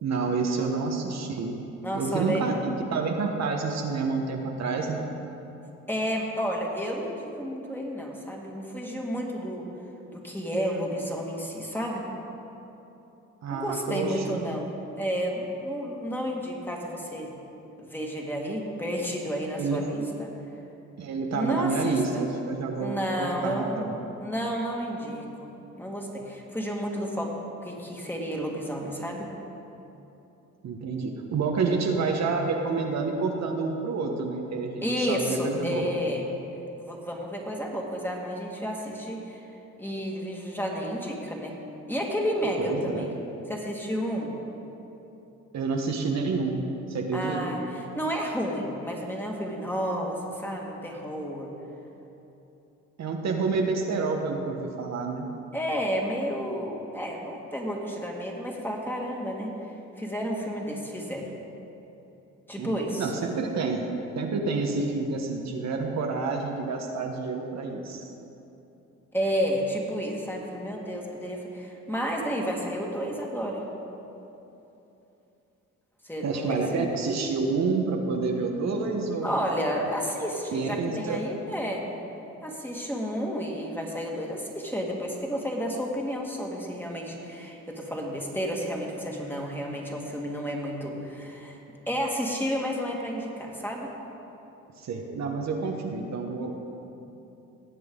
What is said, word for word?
Não, esse eu não assisti. Eu Nossa, vi um olha car- que aí. estava em cartaz no cinema um tempo atrás, né? É, olha, eu não indico muito ele, não, sabe? Não fugiu muito do, do que é o lobisomem em si, sabe? Não Ah, gostei muito, poxa. não. É, não, não indico caso você veja ele aí, perdido aí na sua Ele, lista. ele estava Não na minha lista. assista. Acho que eu já vou anotar Não, então. não, não indico. Não gostei. Fugiu muito do foco que, que seria lobisomem, sabe? Entendi. O bom é que a gente vai já recomendando e cortando um pro outro, né? Que aí a gente só vê Isso, coisa boa. é. V- Vamos ver coisa boa, coisa ruim a gente assiste e já nem indica, né? E aquele Megan Pois é. também. Você assistiu um? Eu não assisti nenhum, você acredita? Ah, não é ruim, mas também não é um filme, nossa, sabe? Um terror. É um terror meio besterol, pelo que eu ouvi falar, né? É, meio. É, um terror que tira medo, mas você fala, caramba, né? Fizeram um filme desse, fizeram. Tipo Hum, Não, isso. sempre tem. Sempre tem esse filme assim, tiveram coragem de gastar dinheiro para isso. É, tipo isso, sabe? Meu Deus, poderia. Mas daí vai sair o dois agora. Você Você acha não que vai vale a pena ser. assistir um para poder ver o dois ou Olha, assiste, já que tem pensa? aí, é. Assiste um e vai sair o dois, assiste. Aí depois você consegue dar a sua opinião sobre se realmente eu tô falando besteira ou se realmente você acha, não, realmente é um filme, não é muito. É assistível, mas não é pra indicar, sabe? Sei. Não, mas eu confio, então vou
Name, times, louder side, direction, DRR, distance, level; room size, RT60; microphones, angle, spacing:
voice 1, 0.0-1.6 1.9-5.1 13.4-14.5 19.6-19.8 21.0-23.9 30.6-35.9 42.6-43.1 45.5-47.4 53.0-55.3 62.6-68.1 76.2-79.5 80.5-81.3 94.8-96.5, right 4 dB, 65° right, 2 dB, 1.2 m, -29 dB
voice 2, 1.8-2.6 5.9-9.7 10.1-12.0 13.5-14.7 15.0-17.3 17.8-20.3 21.3-22.3 22.8-23.9 24.2-25.5 25.8-27.3 27.6-29.3 34.8-36.2 36.9-39.4 39.8-41.5 41.9-43.1 43.5-44.3 47.1-51.5 55.5-59.5 60.0-61.2 62.5-63.1 69.1-73.6 76.0-76.9 79.2-81.8 82.4-91.6 91.9-93.9, equal, 5° left, -1 dB, 1.9 m, -31 dB
18.0 x 7.8 x 3.8 m, 2.9 s
cardioid pair, 80°, 29 cm